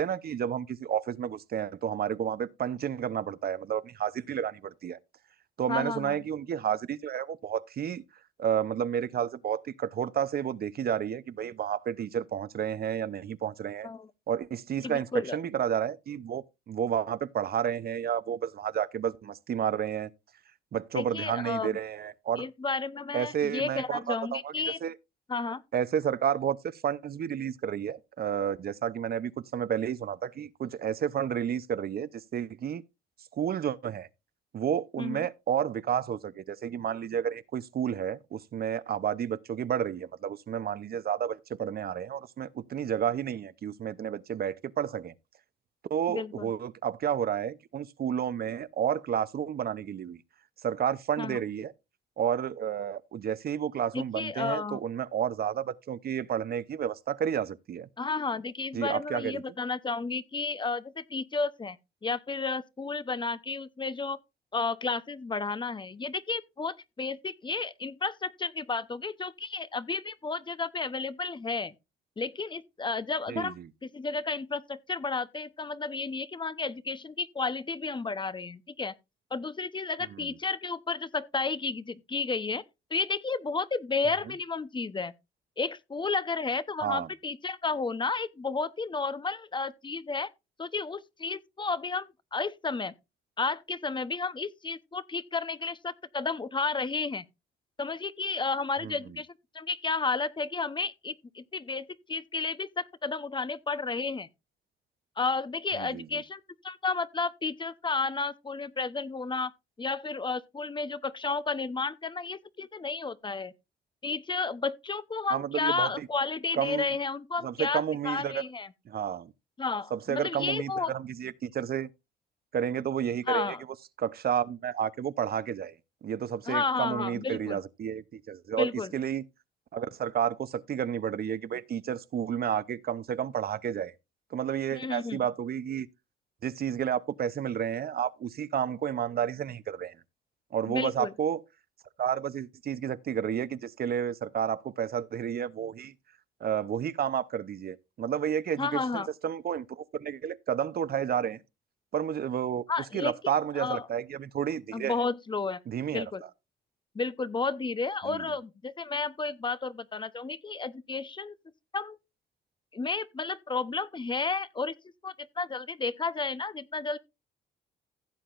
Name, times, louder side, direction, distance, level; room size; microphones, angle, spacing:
voice 1, 0.0-5.0 5.6-8.0 8.4-13.9 14.3-20.1 20.7-22.5 23.1-24.5 24.8-24.9 25.7-32.8 33.3-34.1 34.5-45.1 45.9-50.2 50.6-51.7 52.2-57.9 58.7-59.4 73.3-73.7 80.2-80.3 86.8-87.1 98.8-98.9 105.8-106.0 115.3-116.1 116.5-116.9 117.4-118.4 118.9-119.3 119.9-121.9 122.5-123.6 124.0-125.7 126.0-129.2 129.7-133.9 134.3-135.9 136.4-140.0 140.5-141.4 142.0-145.9 146.4-151.4 151.9-152.6 152.9-154.9 155.7-156.0 158.0-158.3, right 9 dB, 50° right, 0.7 m, -31 dB
voice 2, 5.7-6.2 13.8-14.1 14.8-15.4 20.9-21.7 22.4-24.8 25.3-25.6 35.0-35.3 46.1-46.5 51.2-51.4 53.9-54.8 58.0-61.8 62.0-64.2 64.5-71.7 72.2-73.5 73.8-78.9 79.3-82.6 82.9-85.1 85.6-90.3 90.6-92.9 93.4-97.2 97.8-99.3 99.5-104.3 105.2-109.5 109.8-113.5 114.0-118.7 119.6-120.9 123.3-123.6 126.5-127.6 128.6-128.9 134.7-135.2 140.7-141.1 148.6-149.1 152.7-153.1 153.6-153.8 154.7-155.6 155.9-156.2 156.9-161.4 161.7-162.0 162.7-164.8 165.0-167.0, left 4 dB, 25° left, 0.8 m, -32 dB
15.5 x 7.5 x 2.5 m
cardioid pair, 90°, 20 cm